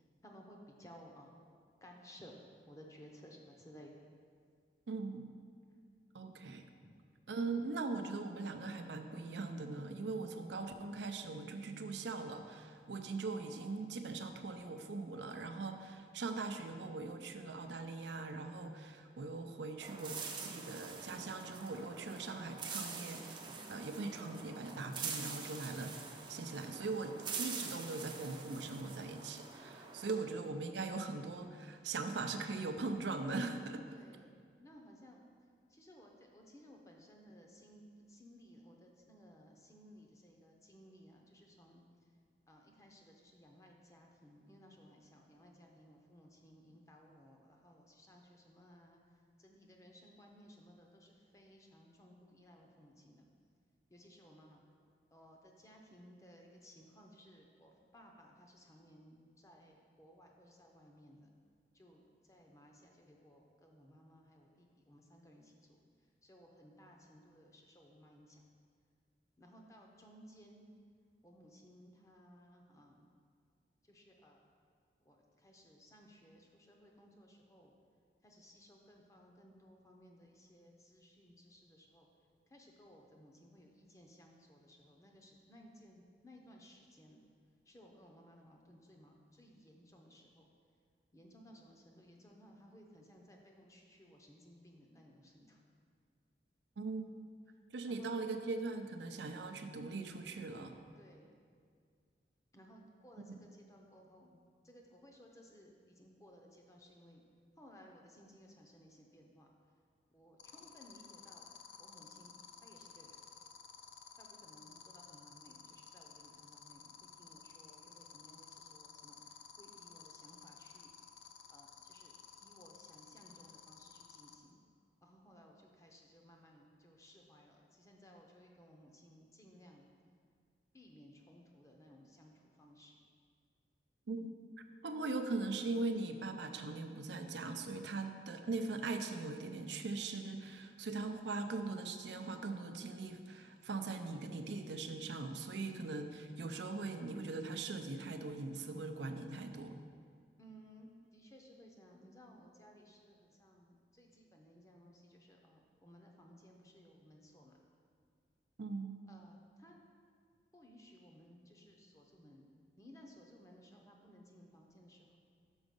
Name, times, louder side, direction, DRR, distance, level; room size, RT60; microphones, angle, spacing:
voice 1, 0.2-1.4 1.8-3.9 6.8-6.9 33.9-35.2 35.7-41.8 42.5-49.0 49.4-53.2 53.9-54.6 55.1-61.3 61.7-65.8 66.2-68.4 69.4-70.7 71.2-73.1 73.8-74.4 75.0-77.7 78.2-82.1 82.5-87.3 87.7-90.5 91.1-95.6 97.9-98.3 101.0-101.4 102.5-104.4 104.6-107.2 107.6-109.5 110.1-111.4 111.8-112.4 112.6-113.2 114.2-120.9 121.5-122.1 122.4-124.6 125.0-129.9 130.7-133.0 150.4-157.6 159.1-159.8 160.5-162.5 162.8-165.2, equal, 15° left, 1 dB, 0.6 m, -60 dB
voice 2, 4.9-5.3 6.1-6.6 7.3-33.8 96.8-97.1 97.7-100.8 103.3-103.4 134.1-134.3 134.8-149.8 158.6-159.0, right 3 dB, 75° right, 7 dB, 0.5 m, -41 dB
sound 1, 19.8-30.2, right 5 dB, 25° right, 0.5 m, -45 dB
sound 2, 110.4-124.3, left 9 dB, 85° left, 0.5 m, -54 dB
6.3 x 4.9 x 5.2 m, 2.1 s
head